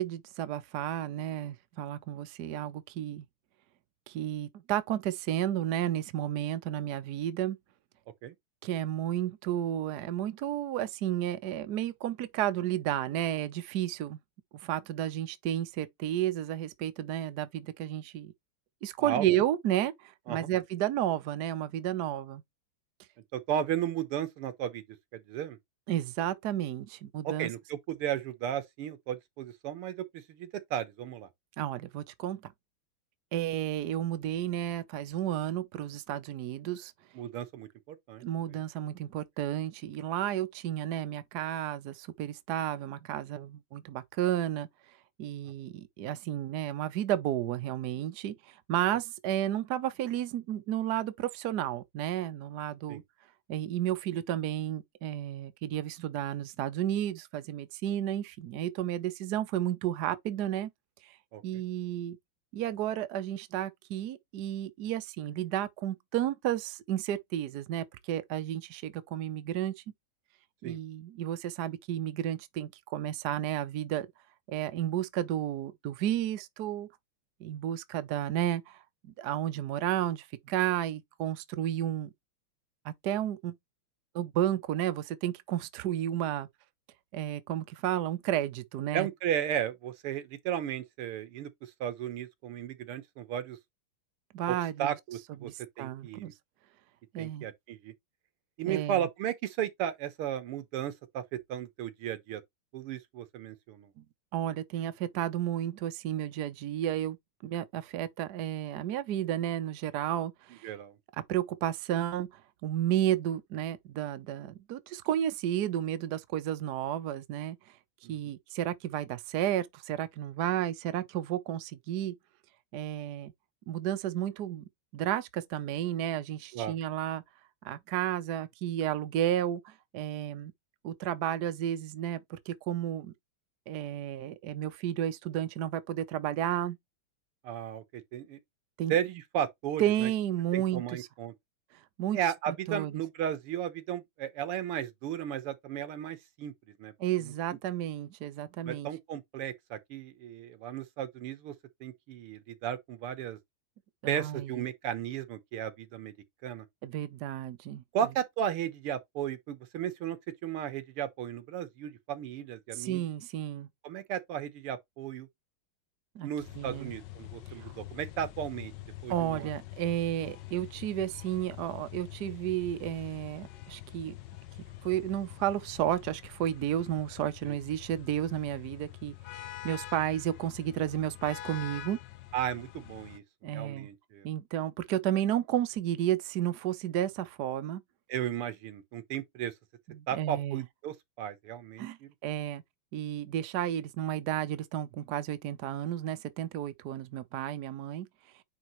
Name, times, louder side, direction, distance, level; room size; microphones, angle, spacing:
voice 1, 0.0-3.2 4.1-7.6 8.6-14.2 14.6-18.3 18.8-22.4 25.9-27.5 31.6-32.5 33.3-36.9 38.2-44.7 45.2-53.0 53.5-60.7 61.0-61.2 61.4-62.2 62.5-69.8 70.6-74.1 74.5-76.9 77.4-78.8 79.2-82.1 82.8-83.5 84.1-86.5 87.1-89.1 94.3-94.9 95.4-96.3 97.1-97.5 98.7-99.1 104.0-104.1 104.3-107.2 107.4-110.7 111.2-117.6 118.1-122.1 122.7-123.3 123.7-124.6 124.9-127.2 127.6-130.5 130.8-133.1 133.7-136.8 138.8-138.9 139.8-141.1 142.0-142.2 142.5-143.0 147.0-148.9 154.0-154.7 156.8-157.8 162.7-163.7 166.1-166.3 166.6-166.9 167.6-167.7 169.1-174.1 174.8-182.0 183.4-183.9 184.2-187.8 189.9-190.6 191.8-192.6 192.9-198.1, right 12 dB, 65° right, 1.1 m, -32 dB
voice 2, 23.3-24.8 25.1-25.6 27.2-31.3 37.2-38.3 52.9-53.0 61.3-61.4 70.6-70.8 88.9-93.6 94.5-95.5 95.8-96.3 97.2-97.9 98.6-102.4 102.7-103.9 110.6-111.0 118.0-118.2 126.5-126.8 137.4-138.4 138.9-140.1 140.5-141.3 142.1-146.5 146.8-146.9 147.2-147.3 148.6-151.5 151.8-153.4 154.1-156.1 156.4-156.7 157.9-163.0 163.8-165.3 166.2-168.7 169.0-169.5 177.4-177.6 182.3-183.2 183.5-184.3 188.1-189.5 190.1-192.1, right 10 dB, 80° right, 1.9 m, -35 dB
sound 1, 166.4-183.2, left 15 dB, 65° left, 1.2 m, -46 dB
9.4 x 3.5 x 3.1 m
omnidirectional pair, 2.4 m